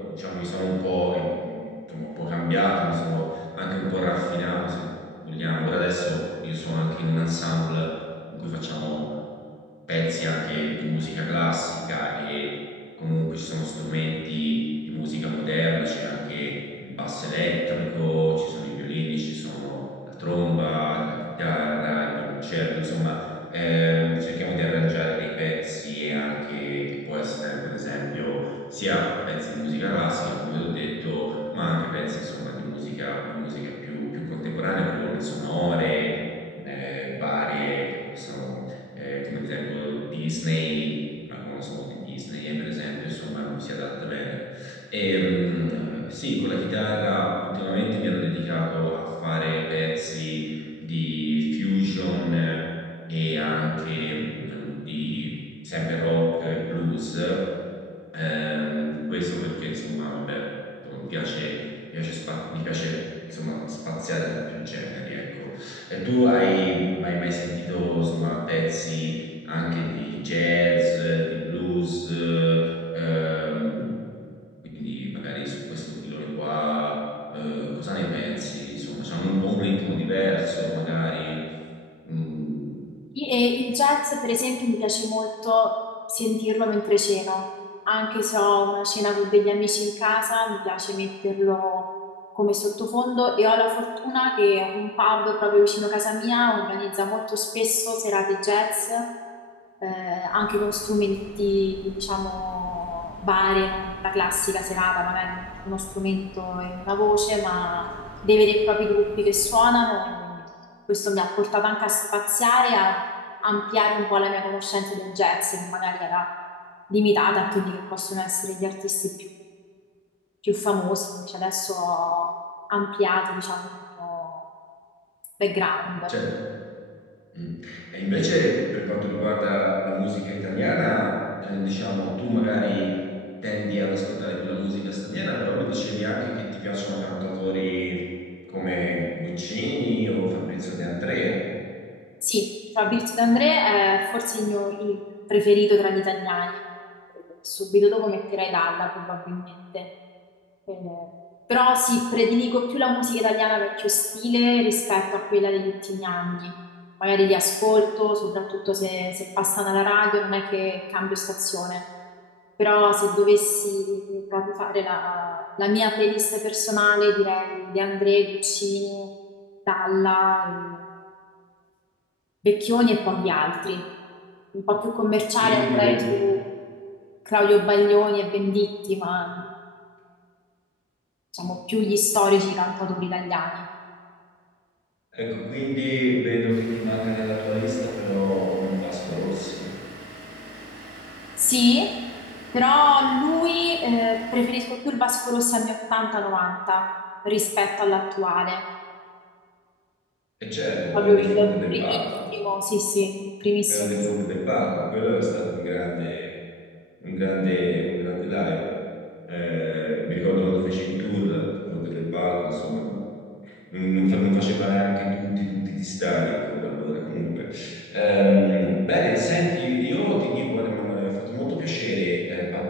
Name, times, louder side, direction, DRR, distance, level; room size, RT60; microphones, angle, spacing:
voice 1, 0.1-4.9 5.2-8.0 8.3-9.2 9.9-12.5 13.0-16.5 16.8-36.2 36.6-41.0 41.3-52.7 53.1-57.5 58.1-60.5 60.8-74.0 74.7-77.0 77.3-81.4 82.0-82.8 126.1-126.3 127.3-133.0 133.4-138.0 138.5-141.4 175.4-176.1 185.1-189.7 200.4-202.1 203.7-206.3 207.0-208.8 209.3-213.0 213.4-222.6, left 1 dB, 70° left, -3 dB, 2.5 m, -26 dB
voice 2, 83.2-85.8 86.1-87.5 87.9-91.9 92.3-99.1 99.8-107.9 108.2-110.4 110.9-113.0 113.4-116.3 116.9-119.3 120.4-122.3 122.7-124.4 125.4-126.1 142.2-142.5 142.8-146.6 147.4-149.9 150.7-151.1 151.5-156.6 157.0-161.8 162.6-169.1 169.7-170.8 172.4-173.9 174.5-176.4 177.3-179.5 181.3-183.7 191.4-191.9 192.5-196.9 197.2-198.6 200.9-202.0 202.3-203.9, left 3 dB, 30° left, 6 dB, 0.4 m, -23 dB
sound 1, 100.3-109.7, equal, 5° left, 2.4 m, -43 dB
Vehicle / Engine, 186.5-194.5, right 1 dB, 55° right, 2.5 m, -41 dB
9.7 x 6.4 x 8.1 m, 2.1 s
head